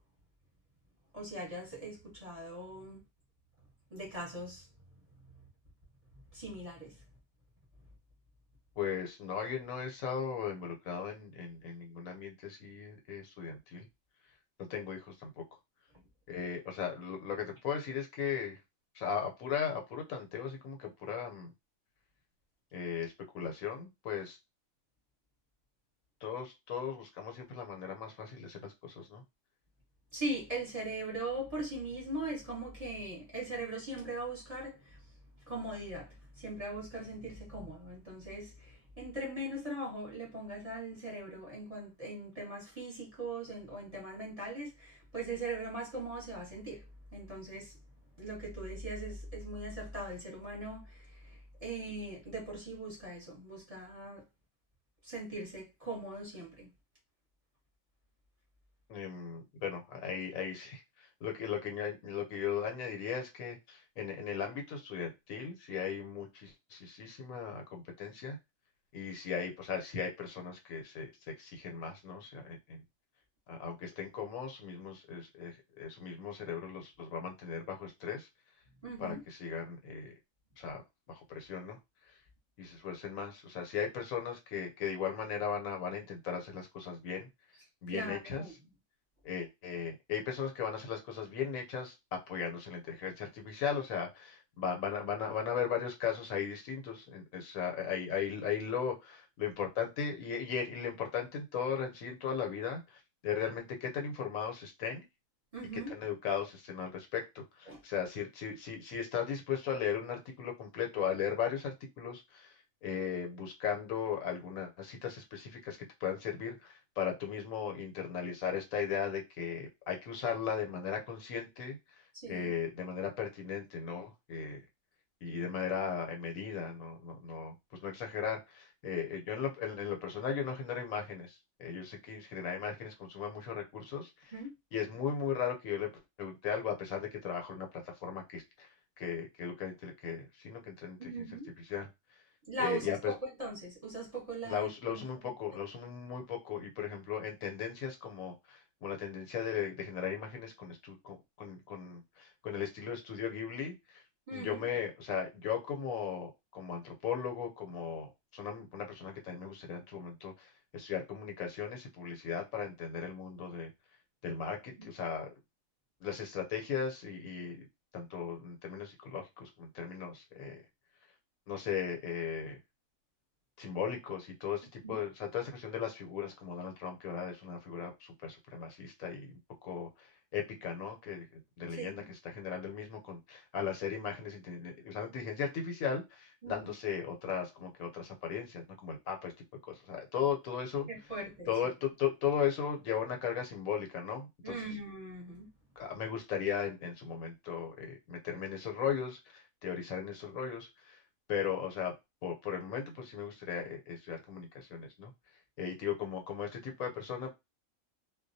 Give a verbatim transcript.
o si hayas escuchado de casos similares. Pues no, yo no he estado involucrado en, en, en ningún ambiente así eh, estudiantil. No tengo hijos tampoco. Eh, o sea, lo, lo que te puedo decir es que, o sea, a pura, a puro tanteo, así como que a pura mm, eh, especulación, pues todos, todos buscamos siempre la manera más fácil de hacer las cosas, ¿no? Sí, el cerebro por sí mismo es como que el cerebro siempre va a buscar comodidad, siempre va a buscar sentirse cómodo. Entonces, entre menos trabajo le pongas al cerebro en, cuan- en temas físicos en- o en temas mentales, pues el cerebro más cómodo se va a sentir. Entonces, lo que tú decías es, es muy acertado. El ser humano eh, de por sí busca eso, busca sentirse cómodo siempre. Em, bueno, ahí, ahí sí. Lo que, lo que, ña- lo que yo añadiría es que en, en el ámbito estudiantil sí hay muchísima competencia y sí hay, pues, o sea, sí hay personas que se, se exigen más, ¿no? O sea, en- en- a- aunque estén cómodos, su mismos, es- es- eh, su mismo cerebro los, los va a mantener bajo estrés para Ujú. que sigan, eh, o sea, bajo presión, ¿no? Y se esfuercen más. O sea, sí hay personas que, que de igual manera van a, van a intentar hacer las cosas bien, bien Claro. hechas eh, eh, hay personas que van a hacer las cosas bien hechas apoyándose en la inteligencia artificial, o sea, va- van a, van a, van a haber varios casos ahí distintos. en- o sea, ahí, ahí, ahí lo, lo importante, y, y- y lo importante en todo, en sí, en toda la vida, es realmente qué tan informados estén y qué Ujú. tan educados estén al respecto. O sea, si, si, si, si estás dispuesto a leer un artículo completo, a leer varios artículos, eh, buscando algunas citas específicas que te puedan servir para tú mismo internalizar esta idea de que hay que usarla de manera consciente, Sí. eh, de manera pertinente, ¿no? Eh, y de manera eh, medida, no, no, no, pues no exagerar. Eh, eh, yo en lo, en- en lo personal yo no genero imágenes. Eh, yo sé que generar imágenes consuma muchos recursos Ujú. y es muy, muy raro que yo le pregunte algo, a pesar de que trabajo en una plataforma que, que, que educa, en tele- que, sino que entra en inteligencia Ujú. artificial. La Eh, y a, usas poco entonces, usas poco la la us- lo uso muy inteligencia poco, lo artificial. uso muy, muy poco. Y por ejemplo, en tendencias como, como la tendencia de, de generar imágenes con, estu- con, con, con- con el estilo de estudio Ghibli, yo Ujú. me, o sea, yo como, como antropólogo, como soy una, una persona que también me gustaría en su momento estudiar comunicaciones y publicidad para entender el mundo de, del marketing, o sea, las estrategias y, y tanto en términos psicológicos como en términos, eh, no sé, eh, simbólicos y todo este tipo de, o sea, toda esta cuestión de las figuras como Donald Trump, que ahora es una figura súper supremacista y un poco épica, ¿no? Que, de leyenda que Sí. se está generando el mismo con, al hacer imágenes inte- usando inteligencia artificial, Ujú. dándose otras, como que otras apariencias, ¿no? Como el Papa, este tipo de cosas. O sea, todo, todo eso, Qué fuerte, todo, sí. to- to- todo eso lleva una carga simbólica, ¿no? Entonces, Ujú. ah, me gustaría en, en su momento eh, meterme en esos rollos, teorizar en esos rollos, pero, o sea, por, por el momento, pues sí me gustaría eh, estudiar comunicaciones, ¿no? Eh, y te digo, como, como este tipo de persona,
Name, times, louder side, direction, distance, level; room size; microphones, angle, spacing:
voice 1, 1.1-3.0 3.9-4.6 6.3-7.0 30.1-35.0 35.5-46.9 47.1-47.7 48.2-54.2 55.0-56.7 78.8-79.2 87.9-88.5 105.5-105.9 107.7-107.8 122.1-122.5 134.3-134.5 141.0-141.5 142.5-145.0 154.3-154.6 174.8-175.0 181.7-182.1 186.4-186.7 190.9-191.5 194.4-195.5, right 2 dB, 30° right, 1.0 m, -40 dB
voice 2, 8.8-13.9 14.6-15.4 16.3-18.6 18.9-21.5 22.7-24.4 26.2-29.2 58.9-68.4 68.9-72.8 73.5-78.3 79.0-80.1 80.6-81.8 82.1-82.2 82.6-87.3 87.8-88.4 89.2-105.0 105.7-121.8 122.3-124.6 125.2-127.5 127.8-134.4 134.7-135.9 136.2-138.7 139.0-141.9 142.6-143.1 144.4-154.0 154.3-163.7 164.2-165.3 166.0-167.7 167.9-170.6 171.5-172.6 173.6-179.3 179.6-189.3 189.6-190.9 191.5-194.6 195.8-201.0 201.3-201.9 202.2-205.1 205.6-207.3, left 7 dB, 80° left, 1.0 m, -37 dB
2.3 x 2.2 x 2.5 m
omnidirectional pair, 1.4 m